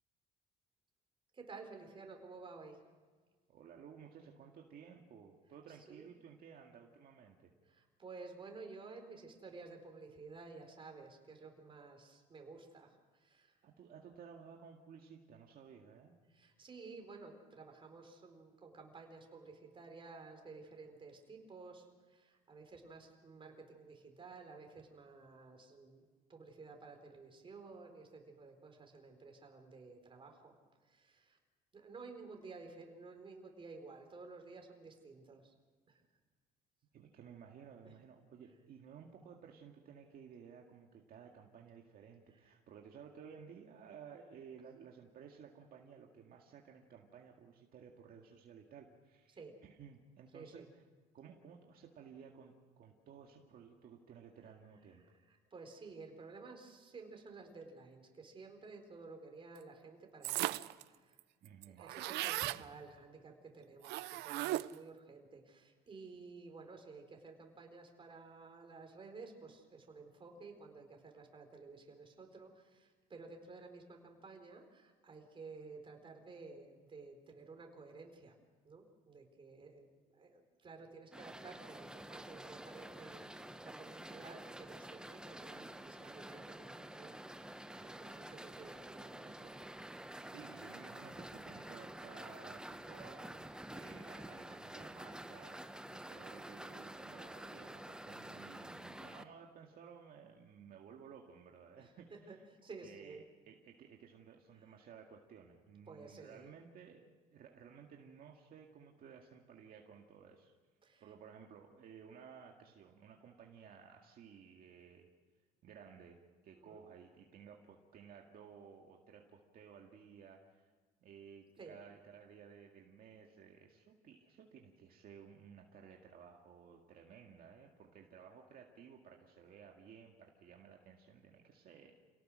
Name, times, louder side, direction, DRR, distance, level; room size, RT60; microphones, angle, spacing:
voice 1, 1.3-2.8 5.7-6.1 7.6-13.6 16.3-26.0 26.3-30.5 30.8-31.4 31.7-35.5 35.9-36.0 37.8-37.9 49.3-49.5 50.3-50.7 54.9-61.2 61.7-78.3 78.6-89.5 101.8-101.9 102.3-103.3 104.5-104.8 105.9-106.5 110.8-111.0 116.6-116.8 121.6-121.8, right 4 dB, 30° right, 4 dB, 4.3 m, -53 dB
voice 2, 3.5-7.5 13.6-16.2 36.9-49.4 49.6-50.8 51.1-52.5 52.8-55.0 61.4-61.8 90.3-102.4 102.8-110.5 111.0-115.1 115.6-120.7 121.0-131.9, right 7 dB, 60° right, 1 dB, 2.0 m, -56 dB
sound 1, 60.2-60.8 61.2-61.3 61.5-62.6 63.8-64.9, right 17 dB, 90° right, 0.6 m, -37 dB
Conveyor belt, 81.1-99.2, right 1 dB, 5° right, 1.0 m, -49 dB
27.5 x 18.0 x 6.4 m, 1.5 s
cardioid pair, 110°, 17 cm